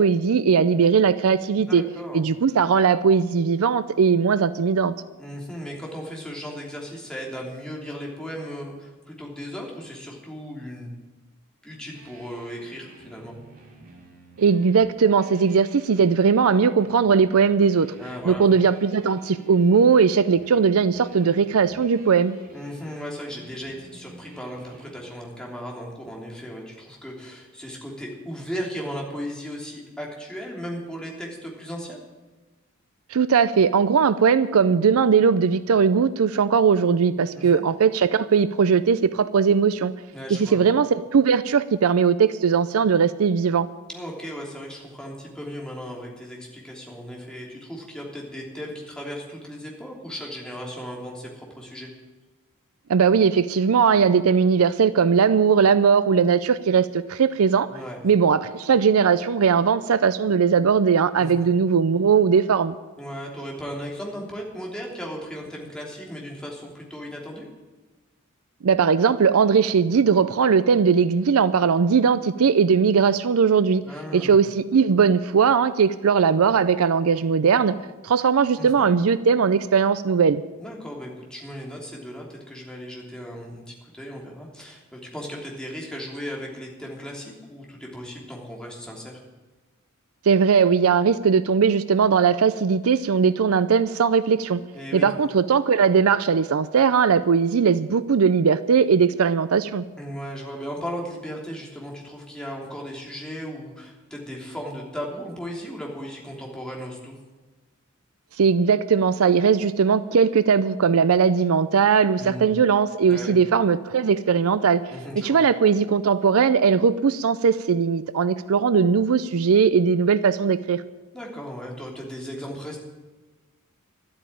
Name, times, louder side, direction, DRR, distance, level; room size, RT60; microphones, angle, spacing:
voice 1, 0.0-1.8 2.1-4.9 14.4-17.9 18.2-22.4 33.1-39.9 40.3-43.7 52.9-57.7 58.0-62.7 68.6-73.8 74.1-77.8 78.0-80.4 90.3-94.6 94.9-99.8 108.4-114.8 115.2-120.8, right 6 dB, 85° right, 14 dB, 0.5 m, -19 dB
voice 2, 1.7-2.2 5.2-10.9 11.6-13.3 18.0-18.5 22.5-32.0 37.3-37.6 40.1-40.6 43.9-51.9 57.7-58.0 61.2-61.5 63.0-67.5 73.8-74.3 78.5-78.9 80.6-89.2 94.7-95.1 100.0-107.2 112.2-112.6 113.1-113.4 114.9-115.4 121.1-122.8, equal, 5° left, -2 dB, 3.1 m, -36 dB
sound 1, 11.9-25.0, right 2 dB, 45° right, 2.8 m, -49 dB
12.5 x 8.7 x 10.0 m, 1.2 s
head